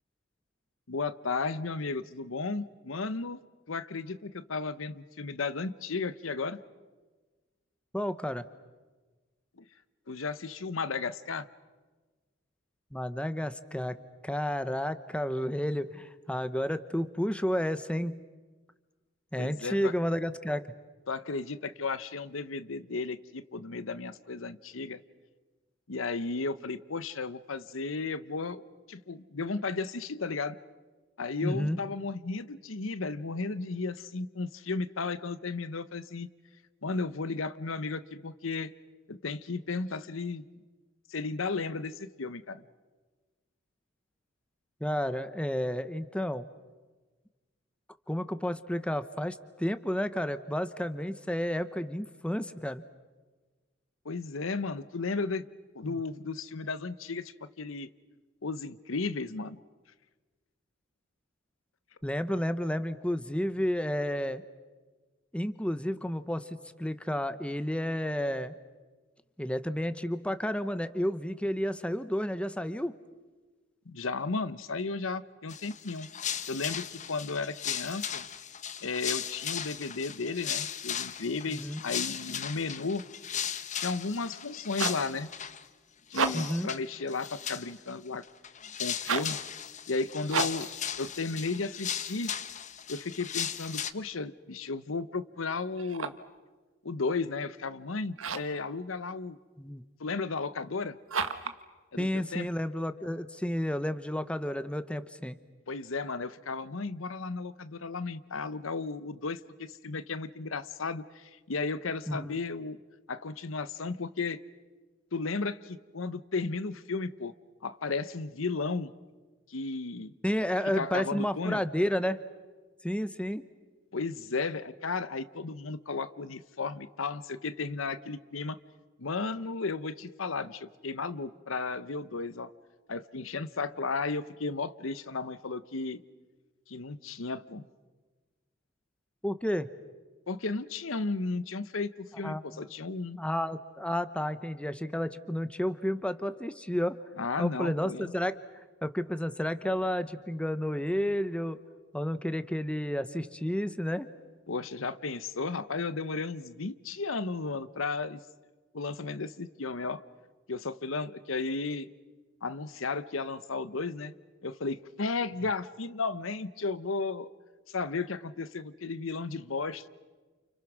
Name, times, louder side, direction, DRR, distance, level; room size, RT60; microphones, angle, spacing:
voice 1, 0.9-3.4 3.7-6.6 10.1-11.5 19.4-19.9 21.1-25.0 25.9-28.6 28.9-30.6 31.2-36.3 36.8-38.7 39.1-40.5 41.1-42.6 54.0-55.4 55.7-57.9 58.4-59.6 73.9-76.1 76.5-78.3 78.8-83.0 83.8-85.3 86.1-88.2 88.8-89.4 89.9-90.7 91.0-92.3 92.9-96.2 96.8-99.4 100.0-101.0 101.9-102.5 105.7-112.8 113.1-114.4 115.1-117.3 117.6-118.9 119.5-120.1 120.8-121.6 123.9-128.6 129.0-132.5 132.9-136.0 136.7-137.6 140.3-143.2 147.2-148.1 154.5-158.2 158.7-160.0 160.5-161.9 162.4-164.1 164.4-167.3 167.7-169.9, left 4 dB, 80° left, 14 dB, 0.9 m, -34 dB
voice 2, 7.9-8.5 12.9-14.0 14.2-18.2 19.3-20.6 31.4-31.8 44.8-46.5 48.1-52.8 55.8-56.0 62.0-64.4 65.3-68.5 69.4-72.9 81.5-81.8 86.3-86.7 99.6-99.8 102.0-105.4 112.1-112.4 120.2-122.2 122.8-123.4 139.2-139.7 142.2-142.4 143.2-147.0 147.4-148.3 148.8-151.6 151.9-154.1, equal, 5° left, 12 dB, 0.9 m, -31 dB
sound 1, 75.5-85.6 86.1-86.8 87.1-87.9 88.2-93.9, left 9 dB, 35° left, 1.0 m, -37 dB
sound 2, 84.5-85.1 86.0-86.6 89.0-89.4 90.3-90.7 95.8-96.3 98.2-98.6 101.1-101.6, right 5 dB, 80° right, 1.3 m, -32 dB
29.5 x 29.5 x 6.1 m, 1.3 s
head